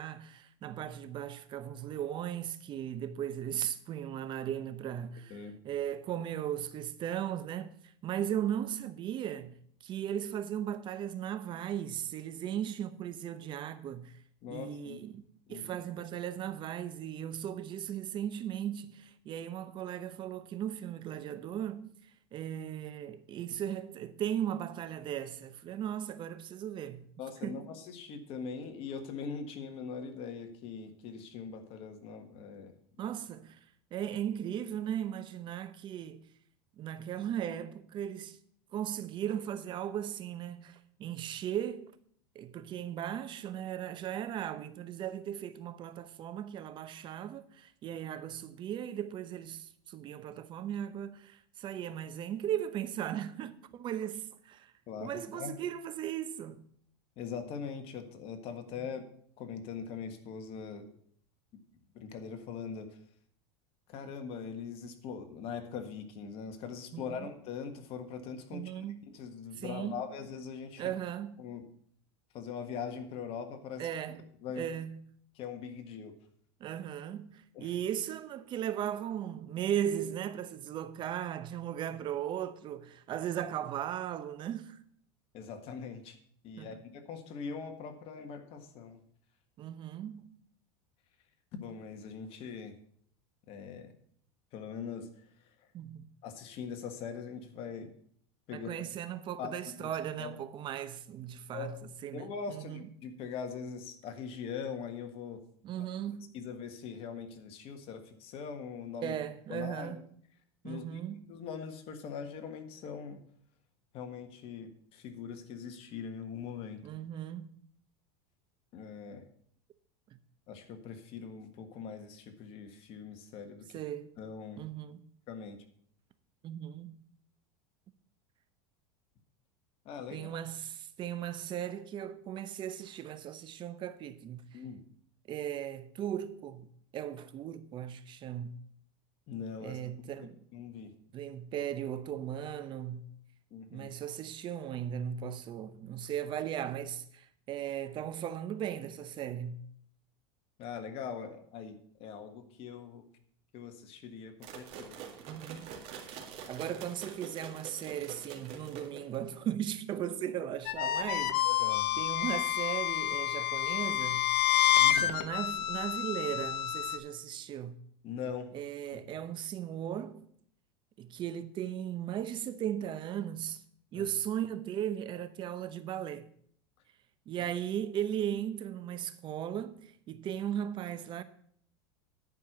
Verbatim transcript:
Na parte de baixo ficavam os leões, que depois eles punham lá na arena para é, comer os cristãos, né? Mas eu não sabia que eles faziam batalhas navais, eles enchem o Coliseu de água e, e fazem batalhas navais, e eu soube disso recentemente. E aí uma colega falou que no filme Gladiador, é, isso é, tem uma batalha dessa. Eu falei, nossa, agora eu preciso ver. Nossa, eu não assisti também, e eu também não tinha a menor ideia que, que eles tinham batalhas na. é, Nossa, é, é incrível, né? Imaginar que naquela época eles conseguiram fazer algo assim, né? Encher, porque embaixo, né, era, já era água, então eles devem ter feito uma plataforma que ela baixava e aí a água subia e depois eles subiam a plataforma e a água saía. Mas é incrível pensar, né? Como eles, como eles Claro. conseguiram fazer isso. Exatamente, eu, t- eu tava até comentando com a minha esposa, brincadeira falando, caramba, eles exploraram, na época Vikings, né? Os caras exploraram Uhum, tanto, foram para tantos uhum. continentes, Sim, desbravavam, e às vezes a gente, aham, como, fazer uma viagem para Europa, parece que é, vai, é. que é um big deal. Aham. E isso no- que levavam meses, né, para se deslocar de um lugar para o outro, às vezes a cavalo, né? Exatamente. E ainda construíam a própria embarcação. Uhum. Bom, mas a gente, pelo menos Uhum. assistindo essa série, a gente vai Vai pegando conhecendo um pouco da passos da história, né? Um história. pouco mais de fato, assim, Eu né? gosto de, Uhum. de pegar, às vezes, a região, aí eu vou fazer uma Uhum. pesquisa, ver se realmente existiu, se era ficção, o nome do É, personagem. aham. Nos livros, Uhum. os nomes dos personagens geralmente são realmente figuras que existiram em algum momento. Uhum. Acho que eu prefiro um pouco mais esse tipo de filme, série, do que Sei. ficção, Uhum. realmente. Uhum. Ah, Tem legal. uma, tem uma série que eu comecei a assistir, mas só assisti um capítulo. Hum. É turco, é o turco, acho que chama. Não, essa É eu ta- não vi. do Império Otomano, mas Uhum. só assisti um ainda, não posso, não sei avaliar, mas estavam falando bem dessa série. Ah, legal. Aí é algo que eu, que eu assistiria com certeza. Uhum. Agora, quando você fizer uma série assim, num domingo à noite, para você relaxar mais, Aham. tem uma série é, japonesa que chama Nav- Navileira, não sei se você já assistiu. Não. É, é um senhor que ele tem mais de setenta anos e o Ah, sonho dele era ter aula de balé. E aí ele entra numa escola e tem um rapaz lá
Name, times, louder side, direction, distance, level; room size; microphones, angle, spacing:
voice 1, 0.0-9.6 9.8-14.2 14.5-15.2 15.5-21.9 22.3-27.0 27.4-27.7 33.0-33.6 33.9-36.3 36.8-38.4 38.7-41.9 42.3-54.7 55.0-56.6 58.8-58.9 66.9-67.3 68.5-69.2 69.6-70.0 70.8-71.5 73.8-74.2 74.5-75.0 76.6-84.8 86.6-86.8 89.6-90.3 95.7-96.0 98.5-102.8 105.6-106.4 109.0-110.0 110.6-111.3 116.8-117.6 120.1-120.2 123.7-124.1 124.6-125.1 126.4-127.0 130.1-134.6 135.3-136.7 136.9-138.6 139.6-140.4 141.1-143.1 143.7-149.6 155.2-155.7 156.5-161.4 162.0-164.3 164.9-167.8 168.5-170.3 171.0-173.6 173.9-176.3 177.3-181.2, right 10 dB, 35° right, 0.8 m, -37 dB
voice 2, 14.4-15.0 15.5-15.6 27.2-32.7 54.9-55.5 57.2-59.0 59.4-60.9 61.9-62.9 63.9-70.8 71.4-71.6 72.3-73.9 74.4-74.6 75.4-76.1 77.5-77.7 85.3-86.2 86.4-89.0 91.6-92.7 93.5-93.9 94.5-95.1 96.2-97.9 98.5-98.7 99.4-99.9 100.2-100.4 101.5-101.8 102.1-105.4 106.3-109.1 109.5-110.0 110.6-111.0 111.3-113.2 113.9-116.8 118.7-119.2 120.5-123.8 124.2-124.6 125.3-125.6 129.8-130.4 134.5-134.8 139.3-139.8 140.2-140.9 143.5-143.9 150.6-153.0 153.5-154.9 161.4-161.9 164.8-165.1 168.0-168.5 169.0-169.1 173.9-174.0, left 6 dB, 45° left, 1.6 m, -42 dB
sound 1, 154.4-159.3, right 7 dB, 55° right, 2.0 m, -46 dB
sound 2, 160.7-167.0, left 11 dB, 70° left, 0.9 m, -29 dB
10.5 x 4.6 x 7.8 m
supercardioid pair, 120°, 13 cm